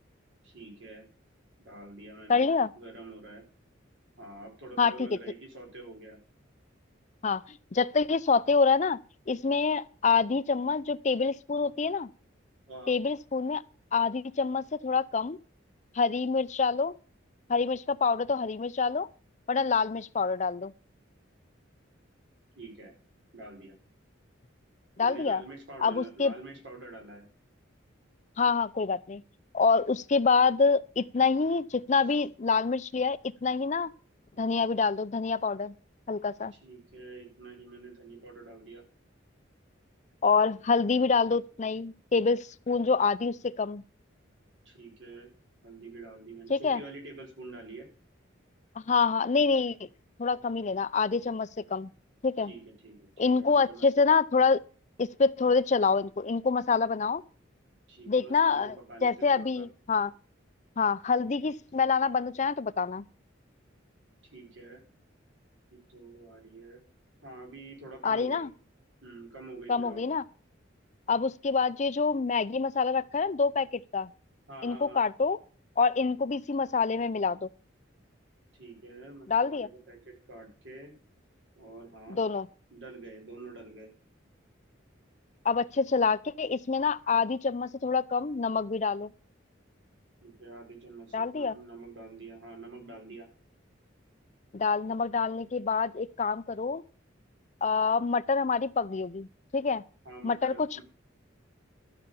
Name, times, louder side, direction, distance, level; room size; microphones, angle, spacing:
voice 1, 0.4-1.0 1.6-2.4 2.8-3.4 4.2-6.2 12.7-12.9 22.6-22.9 23.3-23.8 25.0-27.3 36.6-38.8 44.6-45.3 45.6-47.9 52.4-53.9 57.9-59.7 64.2-64.8 65.7-66.8 67.2-68.5 69.0-70.1 74.5-75.0 78.5-80.9 81.6-82.2 82.7-83.9 90.2-93.3 100.0-100.8, right 2 dB, 70° right, 4.9 m, -47 dB
voice 2, 2.3-2.7 4.8-5.1 7.2-9.0 9.3-12.1 12.9-13.6 13.9-15.4 16.0-16.9 17.5-19.1 19.5-20.7 25.0-25.4 25.8-26.3 28.4-29.2 29.5-33.9 34.4-35.7 36.1-36.5 40.2-43.8 46.5-46.8 48.9-49.8 50.2-51.9 52.2-52.5 53.2-54.6 55.0-57.2 58.1-58.8 59.0-60.1 60.8-63.0 68.0-68.5 69.7-70.2 71.1-74.1 74.6-75.4 75.8-77.5 79.3-79.7 82.1-82.5 85.4-89.1 91.1-91.5 94.5-96.8 97.6-99.3 99.5-99.8 100.2-100.8, left 5 dB, 35° left, 0.5 m, -26 dB
13.0 x 6.9 x 6.9 m
head